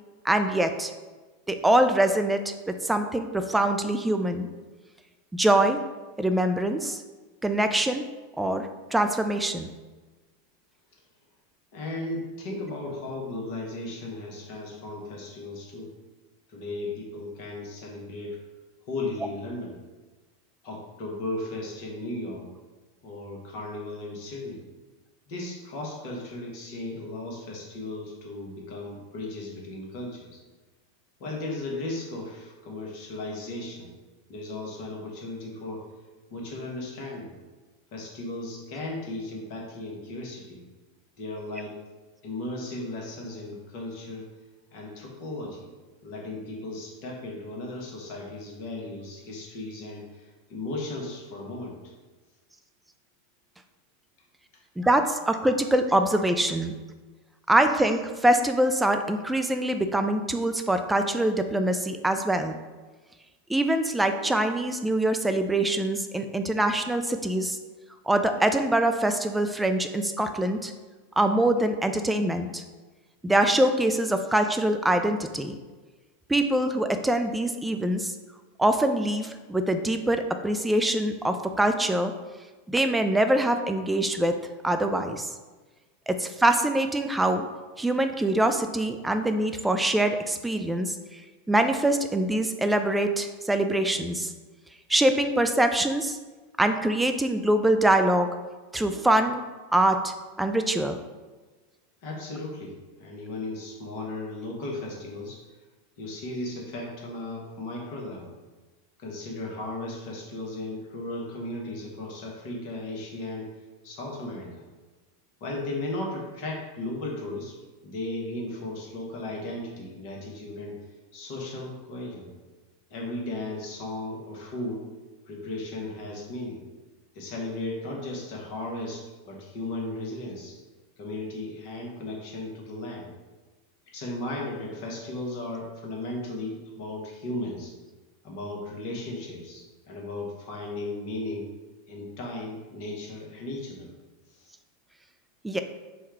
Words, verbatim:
and yet they all resonate with something profoundly human: joy, remembrance, connection, or transformation. And think about how globalization has transformed festivals too. Today, people can celebrate Holi in London, Oktoberfest in New York, or Carnival in Sydney. This cross-cultural exchange allows festivals to become bridges between cultures. While there is a risk of commercialization, there is also an opportunity for mutual understanding. Festivals can teach empathy and curiosity. They are like immersive lessons in culture anthropology, letting people step into another society's values, histories, and emotions for a moment. That's a critical observation. I think festivals are increasingly becoming tools for cultural diplomacy as well. Events like Chinese New Year celebrations in international cities or the Edinburgh Festival Fringe in Scotland are more than entertainment. They are showcases of cultural identity. People who attend these events often leave with a deeper appreciation of a culture they may never have engaged with otherwise. It's fascinating how human curiosity and the need for shared experience manifest in these elaborate celebrations, shaping perceptions and creating global dialogue through fun, art, and ritual. Absolutely. And even in smaller local festivals, you see this effect on a micro level. Consider harvest festivals in rural communities across Africa, Asia, and South America. While they may not attract global tourists, they reinforce local identity, gratitude, and social cohesion. Every dance, song, or food preparation has meaning. They celebrate not just the harvest, but human resilience, community, and connection to the land. It's a reminder that festivals are fundamentally about humans, about relationships, and about finding meaning in time, nature, and each other. Yeah.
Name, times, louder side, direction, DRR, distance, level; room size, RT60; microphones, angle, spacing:
voice 1, 0.2-0.9 1.5-4.5 5.3-5.8 6.2-7.0 7.4-8.1 8.4-9.7 54.8-56.7 57.5-62.6 63.5-67.6 68.1-70.7 71.2-72.6 73.2-75.6 76.3-78.1 78.6-82.1 82.7-85.3 86.1-87.5 87.8-91.2 91.5-94.3 94.9-96.2 96.6-98.3 98.7-99.4 99.7-101.0 145.4-145.6, right 1 dB, 5° right, 7 dB, 0.4 m, -24 dB
voice 2, 11.7-15.9 16.5-18.4 18.9-19.7 20.6-22.5 23.0-24.6 25.3-30.4 31.2-33.9 34.3-35.9 36.3-37.3 37.9-40.6 41.2-41.8 42.2-44.3 44.7-45.7 46.0-51.9 102.0-105.4 106.0-108.3 109.0-113.6 113.8-114.6 115.4-117.5 117.8-120.8 121.1-122.3 122.9-124.9 125.3-126.6 127.1-130.6 131.0-133.1 133.9-137.7 138.2-141.5 141.9-143.9 144.3-144.5, left 2 dB, 55° left, -1 dB, 1.1 m, -36 dB
4.5 x 2.3 x 4.5 m, 1.3 s
figure-of-eight pair, 90°, 0 cm